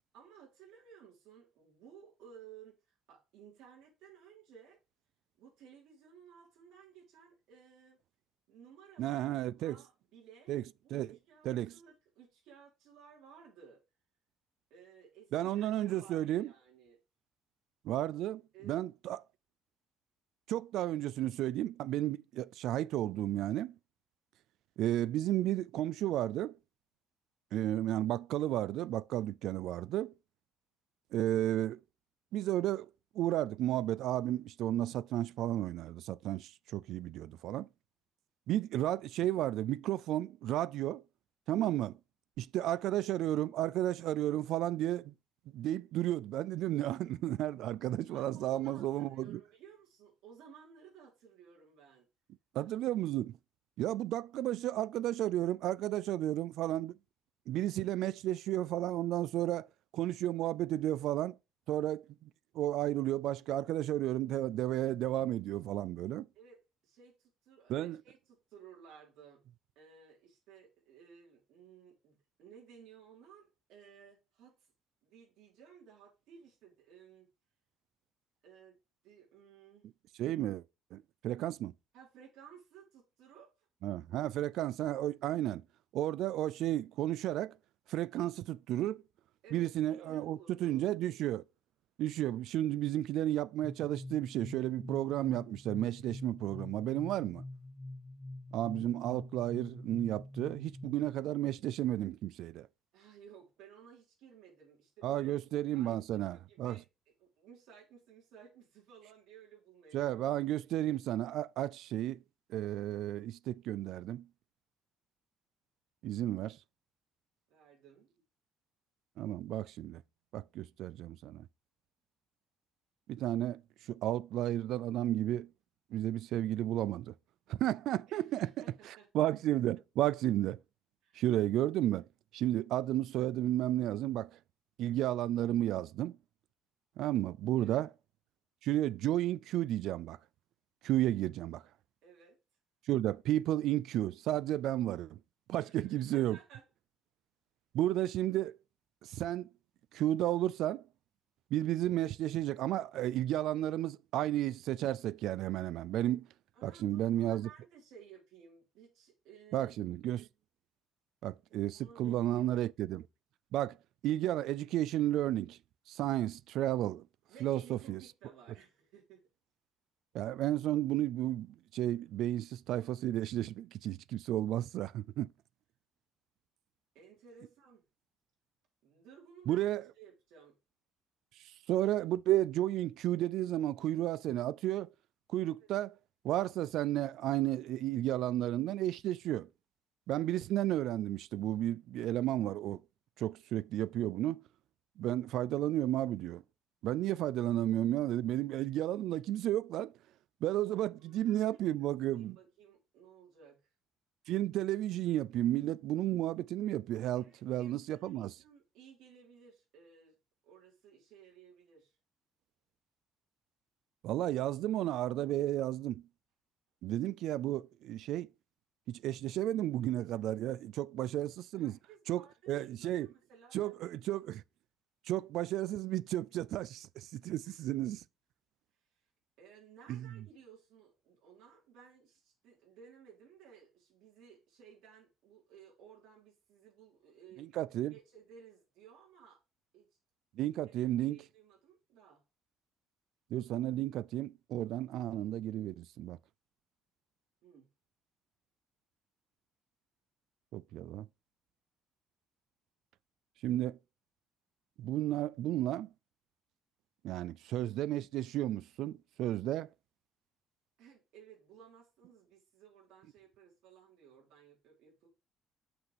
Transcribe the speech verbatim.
Ama hatırlamıyor musun? Bu, ımm, a internetten önce bu televizyonun altından geçen, eee, Ha, ha, tekst, numaralarda bile tekst, bu te, telex. üçkâğıtçılık üçkâğıtçılar vardı. Eee, Ben ondan eskiden de önce vardı söyleyeyim. yani. Vardı. Eee Ben ta- çok daha öncesini söyleyeyim. Benim bir- şahit olduğum yani. Ee, bizim bir komşu vardı. Ee, yani bakkalı vardı. Bakkal dükkanı vardı. Ee, biz öyle uğrardık muhabbet. Abim işte onunla satranç falan oynardı. Satranç çok iyi biliyordu falan. Bir rad- şey vardı. Mikrofon, radyo. Tamam mı? İşte arkadaş arıyorum, arkadaş arıyorum falan diye deyip duruyordu. Ben dedim ne nerede arkadaş falan Ben onu da sağıma soluma bakıyor. hatırlıyorum, biliyor musun? O zamanları da hatırlıyorum ben. Hatırlıyor musun? Ya bu dakika başı arkadaş arıyorum, arkadaş arıyorum falan. Birisiyle meçleşiyor falan. Ondan sonra konuşuyor, muhabbet ediyor falan. Sonra o ayrılıyor. Başka arkadaş arıyorum, de- deveye devam ediyor falan böyle. Evet, şey tuttur öyle Ben şey tuttururlardı. Eee, işte, eee, n ne deniyor ona? Eee, hat di diyeceğim de hat değil işte, emm, eee, di ımm şey mi? Frekans mı? Ha, frekansı tutturup Ha, ha frekans ha, o- aynen. Orada o şey konuşarak frekansı tutturup evet, birisine e, öyle o olurdu. tutunca düşüyor. Düşüyor. Şimdi bizimkilerin yapmaya çalıştığı bir şey. Şöyle bir program yapmışlar. Meşleşme programı. Haberin var mı? Aa, bizim Outlier'ın yaptığı. Hiç bugüne kadar meşleşemedim kimseyle. Ah, yok, ben ona hiç girmedim. İşte, Aa, böyle göstereyim ben Skype sana. gibi, Bak. eee, müsait misin, müsait misin falan diye öyle bulmaya Şey, ben çalışıyordum. göstereyim sana. A- aç şeyi. e, istek gönderdim. İzin ver. Verdim. Tamam, bak şimdi. Bak göstereceğim sana. Bir tane şu Outlier'dan adam gibi bize bir sevgili bulamadı. Bak şimdi. Bak şimdi. Şurayı gördün mü? Şimdi adımı soyadımı bilmem ne yazdım. Bak ilgi alanlarımı yazdım. Tamam mı? Evet, Burada şuraya join queue diyeceğim bak. Queue'ya gireceğim bak. evet. Şurada people in queue. Sadece ben varım. Başka kimse yok. Burada şimdi sen queue'da olursan birbirimizi meşleşecek ama e, ilgi alanlarımız aynı seçersek yani hemen hemen. Benim bak Ama şimdi dur, benim buna yazdık. ben de şey yapayım. Hiç, Bak eee, şimdi göz bak e, sık onu kullanılanları ekledim. ekledim. Bak ilgi alan education, learning, science, travel, Ve philosophy. elektrik de var. Yani en son bunu bu şey beyinsiz tayfasıyla eşleşmek için hiç kimse olmazsa. Enteresan. Dur, bunu ben de Buraya şey yapacağım. sonra buraya join queue dediği zaman kuyruğa seni atıyor. Kuyrukta varsa seninle aynı e, ilgi alanlarından eşleşiyor. Ben birisinden öğrendim işte bu bir, bir eleman var o çok sürekli yapıyor bunu. Ben faydalanıyorum abi diyor. Ben niye faydalanamıyorum ya dedim. Benim ilgi alanımda kimse yok lan. Ben o zaman gideyim ne Ben de yapayım tıklayayım bakayım. bakayım ne olacak. Film, televizyon yapayım. Millet bunun muhabbetini mi yapıyor? Health, Evet, film, wellness yapamaz. televizyon iyi gelebilir. Eee, orası işe yarayabilir. Vallahi yazdım ona Arda Bey'e yazdım. Dedim ki ya bu e, şey hiç eşleşemedim bugüne kadar ya. Çok başarısızsınız. Herkes Çok farklı bir e, şey insanda mesela. çok e, çok çok başarısız bir çöp çataş sitesisiniz. Eee, nereden giriyorsun ona? Ben hiç de denemedim de ş bizi şeyden bu eee, oradan biz sizi bul eee, Link atayım. geç ederiz diyor ama hiç Link atayım denedim, link. şey duymadım da. Dur sana link atayım. Oradan anında giriverirsin bak. Hımm. Kopyala. Şimdi bunlar bununla yani sözde meşleşiyormuşsun. Sözde Evet, bulamazsanız biz size oradan şey yaparız falan diyor. Oradan yap yap yapıp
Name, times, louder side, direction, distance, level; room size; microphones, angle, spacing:
voice 1, 0.1-4.8 5.4-8.0 8.5-9.4 9.6-10.6 10.8-13.8 14.7-17.0 18.5-18.9 48.1-52.1 66.3-69.4 69.8-74.7 75.0-77.3 78.4-78.8 79.0-79.9 81.9-83.7 89.4-90.8 102.9-106.0 106.3-106.9 107.2-110.6 117.5-118.2 128.1-129.1 131.0-131.2 137.6-137.8 142.0-142.4 145.6-146.7 156.5-159.7 161.7-162.7 167.3-169.2 176.9-177.8 178.8-179.7 179.9-180.6 185.5-185.7 200.7-203.7 207.2-210.2 210.4-212.0 221.5-224.2 227.3-227.9 229.4-237.5 237.9-239.4 239.7-239.9 240.6-242.2 247.4-247.7 260.8-265.1, right 7 dB, 90° right, 3.7 m, -57 dB
voice 2, 9.0-9.8 10.5-10.6 10.9-11.2 11.4-11.8 15.3-16.5 17.8-19.2 20.5-23.7 24.8-26.6 27.5-30.1 31.1-31.8 32.3-32.9 33.1-37.7 38.5-41.0 41.5-42.0 42.4-45.1 45.5-49.4 52.5-53.4 53.8-56.9 57.5-59.7 59.9-61.4 61.7-62.3 62.5-66.3 67.7-68.0 80.2-80.6 80.9-81.7 83.8-85.6 85.9-87.6 87.9-89.0 89.5-91.4 92.0-97.4 98.5-102.7 105.0-106.8 109.9-112.2 112.5-114.3 116.0-116.6 119.2-120.0 120.3-121.5 123.1-123.6 123.9-125.5 125.9-127.1 127.5-130.6 131.2-132.0 132.3-134.3 134.8-136.1 137.0-137.9 138.6-140.2 140.8-141.6 142.9-145.2 145.5-146.4 147.7-148.6 149.0-149.5 149.9-150.8 151.5-156.3 156.6-157.5 159.5-160.3 161.2-163.1 163.5-163.8 164.0-165.6 165.9-167.0 167.4-168.0 170.1-175.3 179.5-179.8 181.7-184.9 185.3-185.9 186.2-189.5 190.1-192.8 193.2-194.4 195.0-196.4 196.8-199.9 200.4-202.4 204.3-208.3 214.0-216.0 216.8-218.3 218.9-221.8 222.1-222.2 222.5-223.1 223.5-224.4 225.1-228.0 229.9-230.1 237.6-237.9 240.4-241.2 243.3-246.2 250.5-251.1 253.4-253.8 254.8-255.9 257.0-259.7, right 13 dB, 70° right, 0.4 m, -33 dB
sound 1, 93.6-101.2, left 1 dB, 15° left, 0.6 m, -46 dB
8.0 x 6.0 x 3.4 m
cardioid pair, 170°, 0 cm